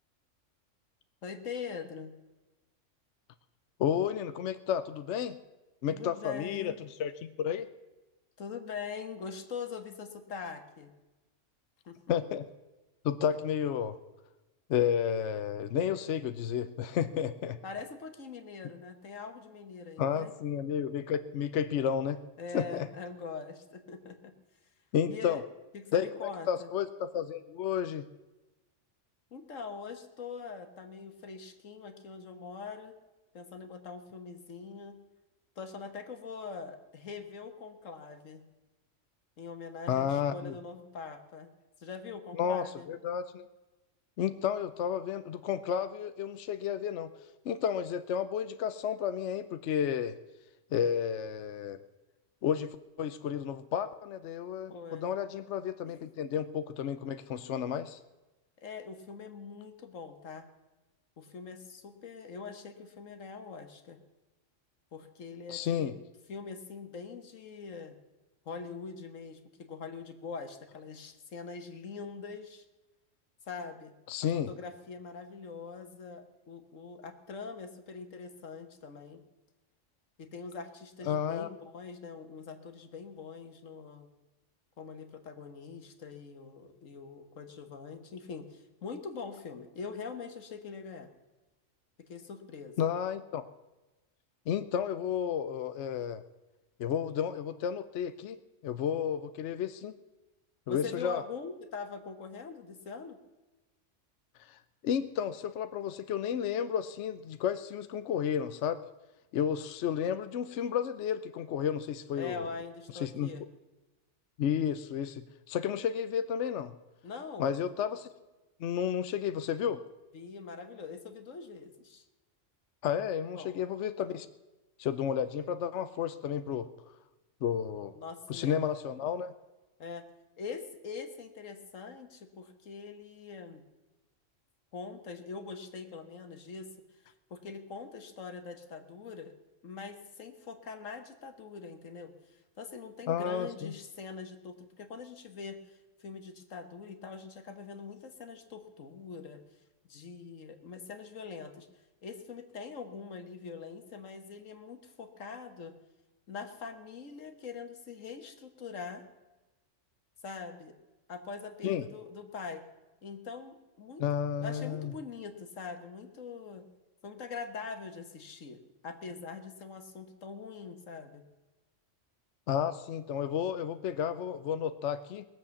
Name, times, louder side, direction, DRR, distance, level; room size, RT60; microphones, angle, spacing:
voice 1, 1.2-2.1 5.9-6.8 8.4-10.9 11.8-12.0 17.6-20.3 22.4-24.3 25.1-25.4 25.7-26.7 29.3-32.9 33.3-35.0 35.6-38.4 39.4-41.5 41.8-42.9 54.7-55.1 56.0-56.1 58.6-60.5 61.2-64.0 64.9-65.9 66.3-68.0 68.4-69.4 69.7-72.6 73.4-73.9 74.3-79.2 80.2-84.1 84.8-91.1 92.1-92.9 100.7-103.2 112.1-113.4 117.0-117.5 120.1-122.1 123.3-123.6 127.9-128.8 129.8-130.1 130.4-133.6 134.7-136.7 137.3-139.3 139.6-149.4 149.9-151.7 152.0-155.7 156.3-159.0 160.2-160.7 161.1-162.6 163.0-164.0 164.4-166.7 167.0-171.2, left 5 dB, 90° left, 7 dB, 1.7 m, -43 dB
voice 2, 3.8-5.4 5.8-7.7 12.1-12.5 13.0-14.0 14.7-17.6 20.0-22.2 22.5-22.9 24.9-25.4 25.9-28.1 39.9-40.5 42.3-43.5 44.2-47.1 47.4-50.2 50.7-51.8 52.4-58.0 65.5-65.9 74.1-74.5 81.1-81.5 92.8-93.5 94.5-96.2 96.8-98.4 98.6-99.9 100.7-101.2 104.4-104.6 104.8-108.8 109.3-112.5 113.0-113.3 114.4-116.7 117.4-118.1 118.6-119.8 122.8-124.3 124.8-126.7 127.4-127.9 128.3-129.3 143.1-143.7 161.6-161.9 164.0-164.9 172.5-175.3, left 8 dB, 70° left, 11 dB, 0.9 m, -32 dB
20.5 x 7.6 x 7.1 m, 1.1 s
omnidirectional pair, 1.3 m